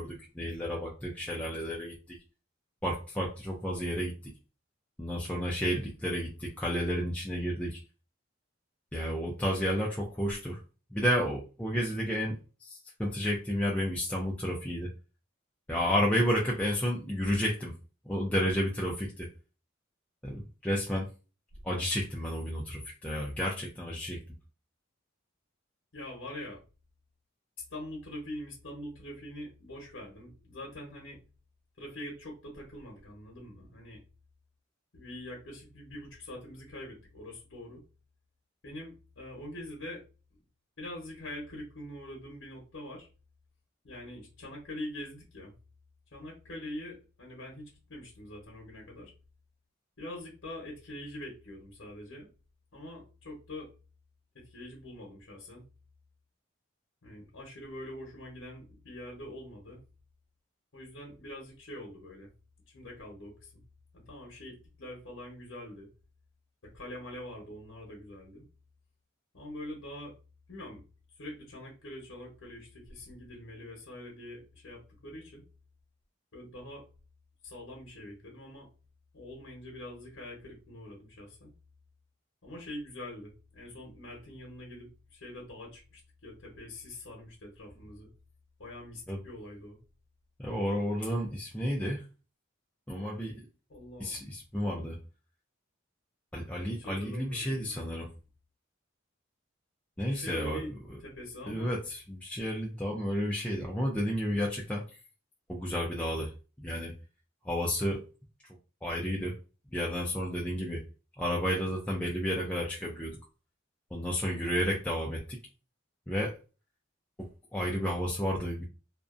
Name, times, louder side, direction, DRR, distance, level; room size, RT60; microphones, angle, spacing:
voice 1, 0.0-2.2 2.8-4.3 5.0-7.8 8.9-10.6 10.9-14.9 15.7-17.7 18.1-19.3 20.2-21.1 21.6-24.2 89.1-89.2 90.4-92.0 92.9-93.4 94.0-95.0 96.3-98.1 100.0-100.6 101.5-104.8 105.5-106.3 106.6-106.9 107.5-108.0 108.8-109.4 109.7-110.8 111.2-113.2 113.9-115.4 116.1-116.3 117.2-118.6, equal, 5° left, -3 dB, 0.3 m, -31 dB
voice 2, 25.9-26.6 27.7-31.2 31.8-34.0 34.9-37.8 38.6-40.0 40.8-43.1 43.8-45.5 46.1-49.1 50.0-52.3 52.7-53.7 54.3-55.6 57.0-59.8 60.7-62.3 62.7-63.5 63.9-65.9 66.7-68.4 69.3-70.1 70.5-70.8 71.2-75.4 76.3-76.8 77.4-78.7 79.1-81.5 82.4-88.1 88.6-89.8 93.7-94.1 96.7-97.9 100.0-100.7 101.0-101.7, left 1 dB, 75° left, -2 dB, 0.9 m, -44 dB
2.5 x 2.1 x 2.4 m, 0.32 s
head